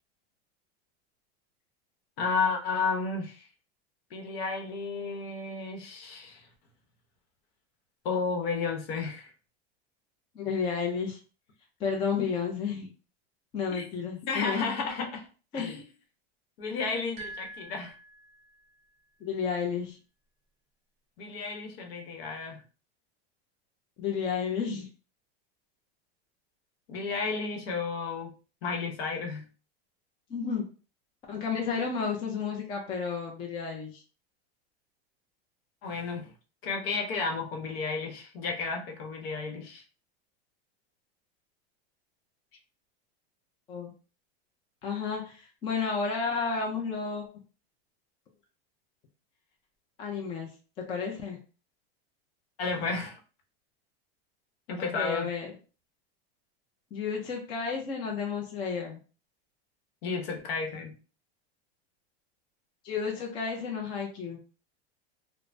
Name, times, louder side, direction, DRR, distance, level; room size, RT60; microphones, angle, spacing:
voice 1, 2.2-3.4 4.1-6.5 8.0-9.3 13.7-13.8 14.3-15.3 15.5-15.8 16.6-17.9 21.2-22.6 26.9-28.3 28.6-29.4 35.8-36.3 36.6-39.8 52.6-53.2 54.7-55.3 60.0-60.9, left 4 dB, 65° left, 4 dB, 0.9 m, -32 dB
voice 2, 10.3-11.2 11.8-12.9 13.5-14.7 15.5-15.7 19.2-20.0 24.0-24.9 30.3-30.7 31.3-34.0 43.7-43.9 44.8-47.3 50.0-50.5 50.8-51.4 54.8-55.5 56.9-59.0 62.8-64.4, left 5 dB, 15° left, 1 dB, 0.3 m, -32 dB
sound 1, 17.2-18.7, right 2 dB, 20° right, 0.8 m, -45 dB
3.2 x 2.0 x 2.5 m, 0.36 s
supercardioid pair, 150°, 31 cm